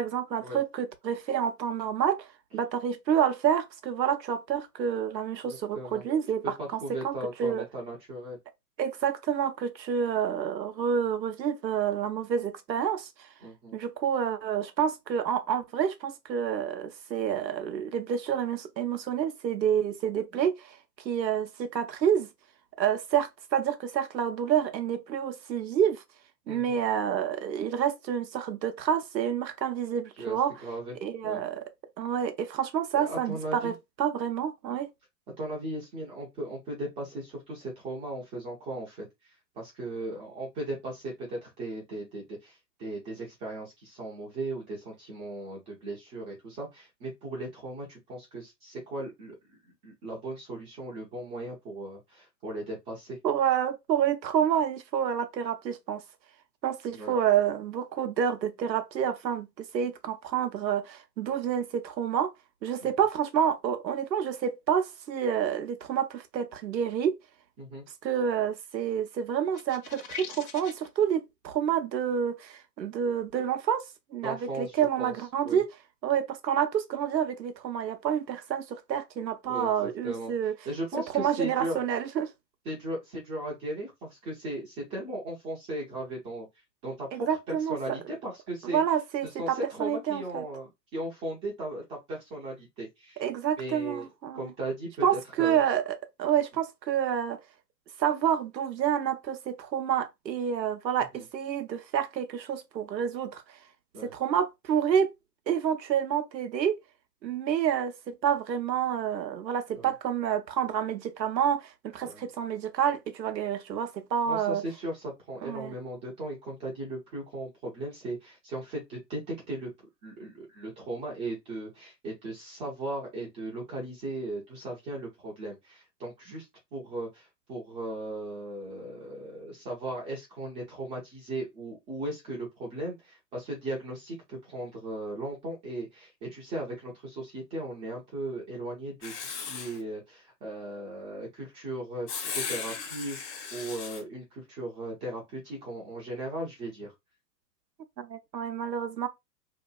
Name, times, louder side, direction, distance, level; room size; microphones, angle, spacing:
voice 1, 0.0-2.3 2.5-7.6 8.8-13.1 13.7-20.8 21.0-22.3 22.8-26.0 26.5-30.5 31.0-31.6 32.0-34.9 53.2-56.0 56.6-62.3 62.6-67.2 68.0-73.8 74.1-75.7 76.0-80.5 81.1-82.3 87.1-87.8 88.7-90.4 93.2-94.5 95.0-97.4 98.0-103.4 104.0-105.1 105.5-106.8 107.2-114.6 115.4-115.7 148.0-149.1, right 8 dB, 90° right, 0.7 m, -28 dB
voice 2, 5.7-6.0 6.4-8.4 13.4-13.7 26.5-26.8 30.2-31.0 31.2-31.4 32.9-33.7 35.4-53.2 56.9-57.1 67.6-67.9 74.2-75.1 75.4-75.6 79.4-80.3 80.7-81.8 82.7-86.5 86.8-88.8 89.4-93.2 93.6-94.1 94.3-95.1 95.4-95.6 101.1-101.2 103.9-104.1 109.7-109.9 112.0-112.2 114.2-119.7 120.0-146.9, right 1 dB, 15° right, 0.4 m, -37 dB
sound 1, 69.5-70.9, left 7 dB, 45° left, 0.8 m, -41 dB
Writing, 139.0-139.8 142.1-144.0, left 6 dB, 65° left, 1.2 m, -36 dB
2.8 x 2.5 x 2.3 m
hypercardioid pair, 110°, 50 cm